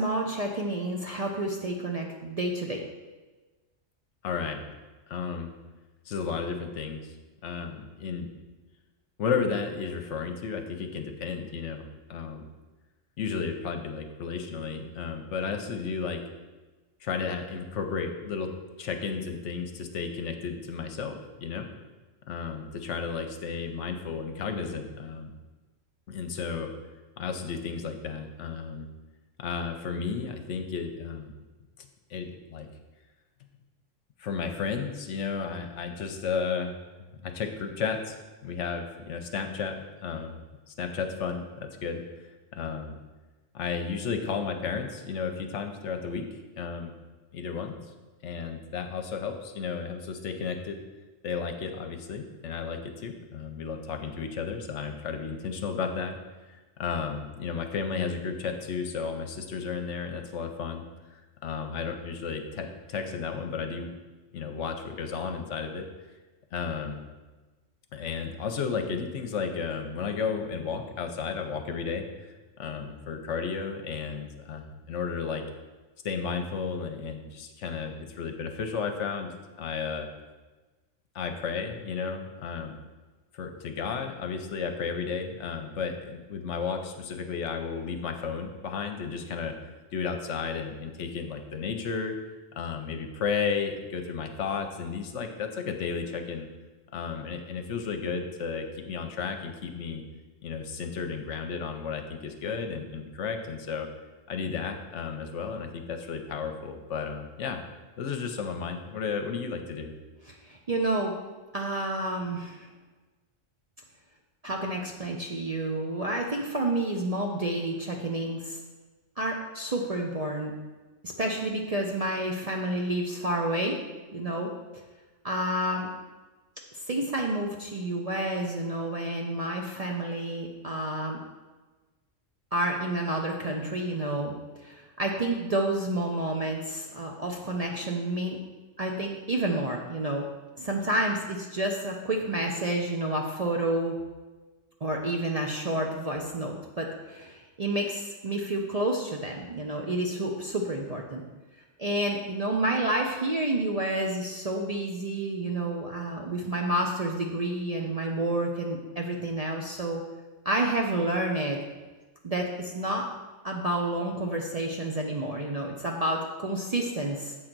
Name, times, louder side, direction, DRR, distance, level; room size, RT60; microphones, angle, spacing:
voice 1, 0.0-2.8 110.4-111.1 111.5-112.7 114.4-118.6 119.2-120.5 121.0-123.8 124.1-124.5 125.2-125.9 126.7-131.2 132.5-134.3 134.6-138.4 138.8-140.3 140.6-144.0 144.8-151.2 151.8-160.0 160.4-161.6 162.2-163.1 163.4-167.3, right 1 dB, 45° right, 0 dB, 0.5 m, -29 dB
voice 2, 4.2-4.6 5.1-5.5 6.1-7.1 7.4-8.3 9.2-12.4 13.2-16.2 17.0-18.5 18.8-21.7 22.3-25.3 26.1-26.7 27.2-28.9 29.4-31.3 32.1-32.7 34.2-36.7 37.0-38.2 38.4-40.4 40.7-43.0 43.5-46.3 46.6-46.9 47.3-47.8 48.2-50.8 51.2-56.2 56.5-60.8 61.1-63.9 64.3-65.8 66.5-67.0 67.9-72.0 72.6-75.4 76.0-79.3 79.6-80.1 81.1-82.8 83.3-89.5 89.9-92.1 92.5-96.5 96.9-100.0 100.4-103.9 104.3-107.6 108.0-109.9, left 5 dB, 70° left, 5 dB, 1.0 m, -33 dB
7.9 x 3.8 x 6.0 m, 1.2 s
omnidirectional pair, 1.3 m